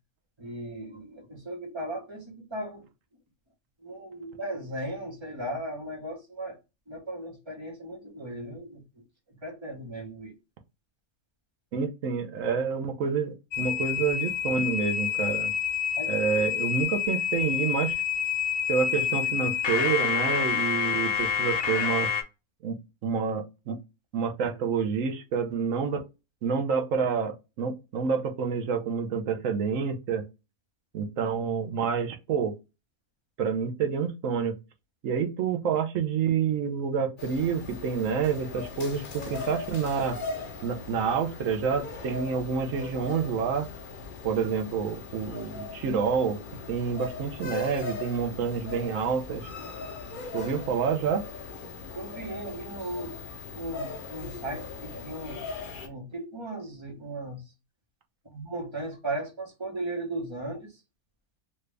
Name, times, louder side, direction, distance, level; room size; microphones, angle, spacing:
voice 1, 0.4-2.9 3.8-6.6 6.9-8.8 9.3-10.4 16.0-16.2 50.4-50.5 51.9-53.2 53.5-55.4 55.8-57.4 58.2-60.8, right 1 dB, 20° right, 1.1 m, -37 dB
voice 2, 11.7-15.5 16.1-18.0 18.7-22.1 22.6-23.8 24.1-26.0 26.4-30.2 30.9-32.5 33.4-34.6 35.0-40.2 40.6-43.7 44.2-46.4 46.7-49.5 50.3-51.2, right 6 dB, 65° right, 1.0 m, -28 dB
sound 1, 13.5-22.2, left 8 dB, 70° left, 1.1 m, -28 dB
sound 2, 37.2-55.9, left 3 dB, 50° left, 0.6 m, -39 dB
3.3 x 2.6 x 3.3 m
omnidirectional pair, 1.6 m